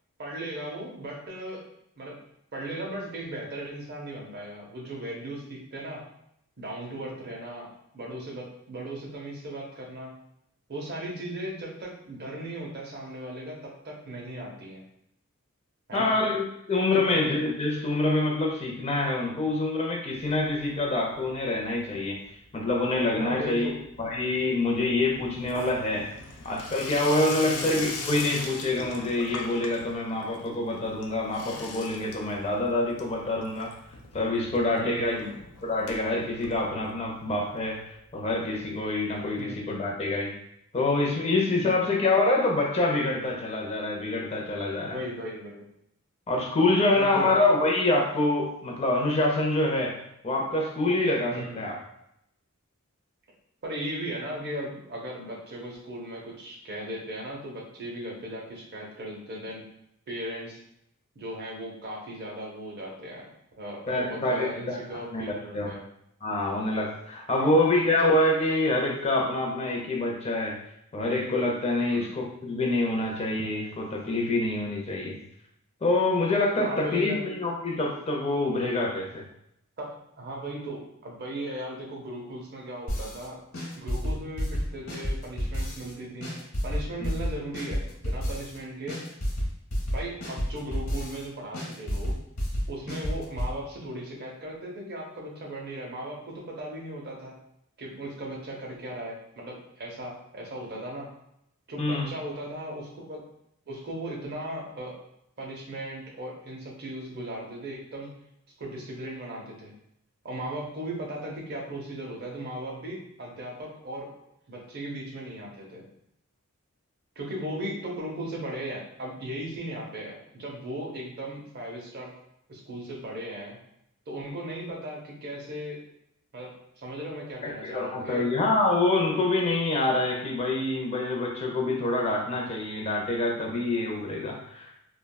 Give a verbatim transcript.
पढ़ लेगा वो, बट मतलब पढ़ लेगा बट एक बेहतर इंसान नहीं बन पाएगा। वो जो वैल्यूज सीखते हैं ना, डाउन टू अर्थ रहना, बड़ों से बात बड़ों से तमीज से बात करना, वो सारी चीजें जब तक डर नहीं होता है सामने वाले का तब तक नहीं आती हैं, है हाँ ना? हाँ, इस उम्र में जि- जिस उम्र में मतलब सीखना है उनको, उस उम्र में किसी ना किसी का दाग तो उन्हें रहना ही चाहिए। मतलब उन्हें लगना वही चाहिए तो। भाई मुझे ये पूछने वाला है। आजकल क्या हुआ है, उन्हें लगता है कि कोई नहीं पूछेगा मुझे, ये बोलेगा तो मैं माँ पापा को बता दूंगा, माँ पापा बोलेंगे तो मैं दादा दादी को बता दूंगा। तब इसको डांटेगा, इसको डांटेगा, हर किसी का अपना अपना बाप है, तो हर किसी को कोई ना कोई किसी को डांटेगा ही। तो इस इस हिसाब से क्या हो रहा है, तो बच्चा बिगड़ता चला जा रहा है, बिगड़ता चला जा रहा है। वही वही वही। और स्कूल जो है ना बिल्कुल। हमारा, वही आपको मतलब अनुशासन जो है वो आपका स्कूल ही लगा हम्म सकता है आप। पर ये भी है ना कि अब अगर बच्चे को स्कूल में कुछ कह देते हैं ना, तो बच्चे भी घर पे जाके शिकायत कर देते हैं, देन पेरेंट्स जो हैं वो काफी ज्यादा वो हो जाते हैं, अ, पैर बहुत उठा के ज्यादा सीधा इनसिक्योर काटने फील लगते हो। करते हैं। हाँ उन्हें लग, अब वो भी क्या हुआ है कि हर एक का अपना अपना एक ही बच्चा है, तो हर एक को लगता है नहीं इसको कुछ भी नहीं होना चाहिए, इसको तकलीफ ही नहीं होनी चाहिए। तो मुझे लगता है हाँ वही तकलीफ है। नहीं होगी तब तक वो उभरेगा कैसे। तब हाँ वही तो। अब वही है यार, देखो गुरुकुल्स में क्या होता था, गुरुकुल्स में भी पिटते थे, पनिशमेंट्स मिलती थी। पनिशमेंट मिलना जरूरी है, बिना पनिशमेंट के भाई अब जो गुरुकुल में जो पढ़ाते थे लोग, उसमें वो माँ बाप से थोड़ी शिकायत करते थे कि आपका बच्चा पढ़ नहीं रहा है। माँ बाप को तो पता भी नहीं होता था कि उसका बच्चा कर क्या रहा है, मतलब ऐसा ऐसा होता था ना। जो हम्म। बच्चा होता था उसको पत, उसको वो इतना पनिशमेंट और इन सब चीजों से गुजारते थे, एकदम उसको डिसिप्लिन बनाते थे। और माँ बाप को भी पता था कि क्या प्रोसीजर होता है, तो माँ बाप भी अध्यापक और बच्चे के बीच में नहीं आते थे, क्योंकि वो भी तो गुरुकुल से पढ़े हैं। अब यही सीन यहाँ पे है, जब वो एकदम फाइव स्टार स्कूल से पढ़े हैं, तो उनको नहीं पता कि कैसे, मतलब समझ रहे हो मैं क्या कहना चाह रहा हूँ कि करिए हाँ, वो उनको भी नहीं आ रहा है कि भाई बड़े बच्चे को भी थोड़ा डांटना चाहिए, डांटेगा तभी ये उभरेगा।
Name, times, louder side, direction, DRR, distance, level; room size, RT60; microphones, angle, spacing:
voice 1, 0.2-1.6 2.0-2.2 2.5-6.0 6.6-7.7 7.9-10.1 10.7-14.8 15.9-16.2 16.9-17.2 23.2-23.8 27.4-27.8 34.7-35.4 39.4-39.6 41.5-41.9 44.8-45.6 46.9-47.3 51.3-51.7 53.6-59.6 60.1-60.6 61.2-63.3 63.6-65.8 67.4-67.6 71.8-72.1 76.6-77.3 79.8-83.4 83.8-89.0 89.9-92.2 92.7-97.4 97.8-101.1 101.7-103.2 103.7-105.0 105.4-108.1 108.6-109.7 110.2-114.1 114.5-115.8 117.2-122.1 122.5-123.6 124.1-125.8 126.3-128.3, right 1 dB, 50° right, -2 dB, 0.7 m, -37 dB
voice 2, 15.9-22.2 22.5-23.7 24.0-26.1 26.4-33.7 34.1-35.2 35.6-40.3 40.7-45.0 46.3-50.0 50.2-51.8 63.9-64.8 65.1-65.7 66.2-70.6 70.9-75.2 75.8-79.2 101.8-102.1 127.4-134.7, left 2 dB, 30° left, -1 dB, 0.5 m, -26 dB
Water tap faucet / Sink (filling or washing), 20.1-20.9 21.2-21.8 22.0-37.3 37.7-37.8 37.9-38.0 38.3-38.4 39.4-39.5, left 3 dB, 90° left, 0.5 m, -41 dB
Decapitator Beat, 82.9-83.2 83.5-85.9 86.2-88.6 88.9-91.2 91.5-93.5, equal, 75° left, 0.9 m, -30 dB
3.4 x 2.2 x 2.2 m, 0.76 s
head